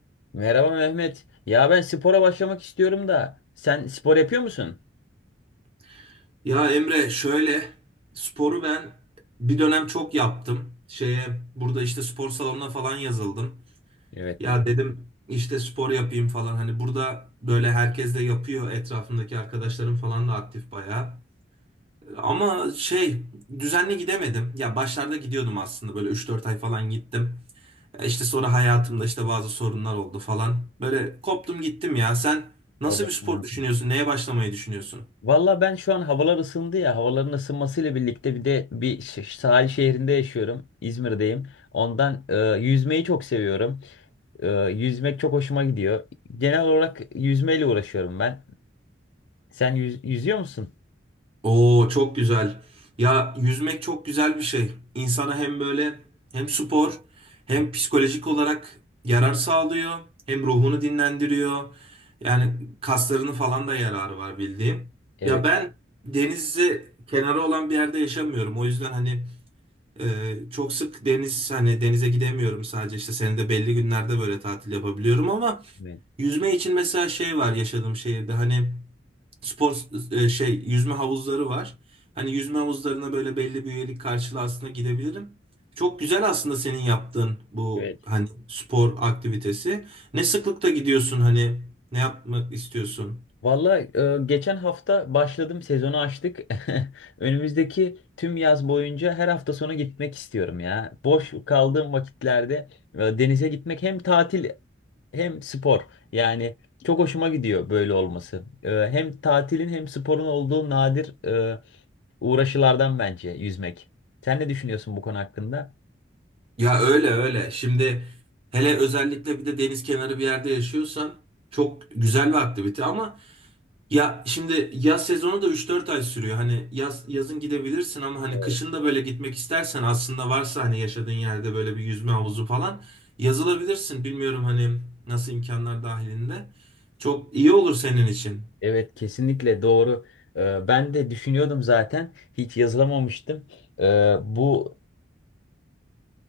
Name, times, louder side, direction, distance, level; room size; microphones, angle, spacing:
voice 1, 0.3-1.2 1.5-3.3 3.6-4.8 14.2-14.5 32.9-33.4 35.2-43.9 44.4-46.0 46.3-48.4 49.6-50.7 65.2-65.4 75.8-76.0 87.8-88.0 93.4-102.7 102.9-104.5 105.1-105.9 106.1-106.5 106.8-111.6 112.2-113.7 114.2-115.7 128.3-128.5 138.6-140.0 140.3-142.1 142.4-144.7, left 5 dB, 75° left, 0.4 m, -23 dB
voice 2, 6.4-7.7 8.2-9.0 9.4-13.6 14.4-21.2 22.0-27.4 27.9-32.5 32.8-35.1 51.4-52.7 53.0-56.0 56.3-57.0 57.5-58.8 59.0-64.9 65.2-65.7 66.0-69.4 70.0-75.7 76.2-78.9 79.4-81.8 82.2-85.3 85.8-93.2 116.6-118.2 118.5-121.2 121.5-123.2 123.9-136.5 137.0-138.4, right 1 dB, 30° right, 0.8 m, -24 dB
2.4 x 2.0 x 3.2 m
head